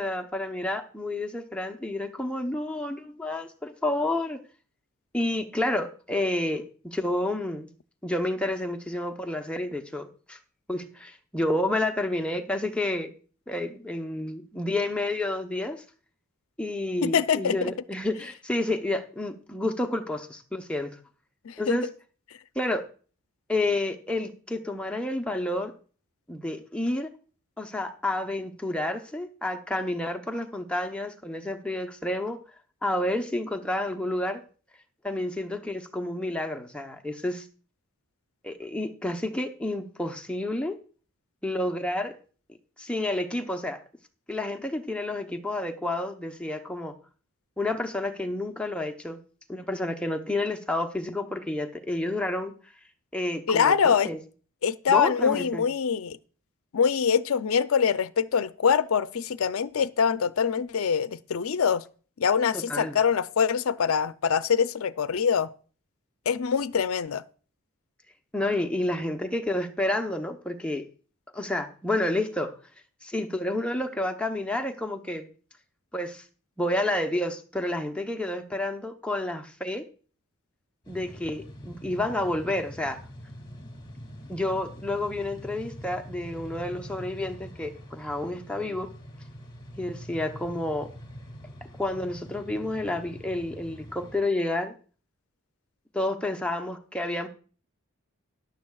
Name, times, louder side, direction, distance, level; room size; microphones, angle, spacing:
voice 1, 0.0-4.4 5.1-7.7 8.0-10.4 10.7-13.1 13.5-15.8 16.6-21.0 21.6-21.9 22.5-22.8 23.5-25.7 26.3-27.1 27.6-32.4 32.8-34.4 35.0-37.5 38.4-40.8 41.4-42.1 42.8-43.8 44.3-47.0 47.6-49.2 49.5-52.5 53.1-54.2 54.9-55.7 62.5-63.0 68.3-70.9 71.3-72.5 73.0-75.3 75.9-76.2 76.6-79.8 80.9-83.0 84.3-88.9 89.7-90.9 91.8-94.7 95.9-97.3, left 1 dB, 5° left, 0.8 m, -30 dB
voice 2, 17.0-17.7 21.4-21.8 53.5-54.1 54.6-56.2 56.7-61.8 62.2-65.5 66.3-67.2, left 6 dB, 80° left, 0.5 m, -24 dB
sound 1, 80.8-94.2, equal, 20° left, 1.9 m, -44 dB
14.0 x 10.5 x 2.3 m
head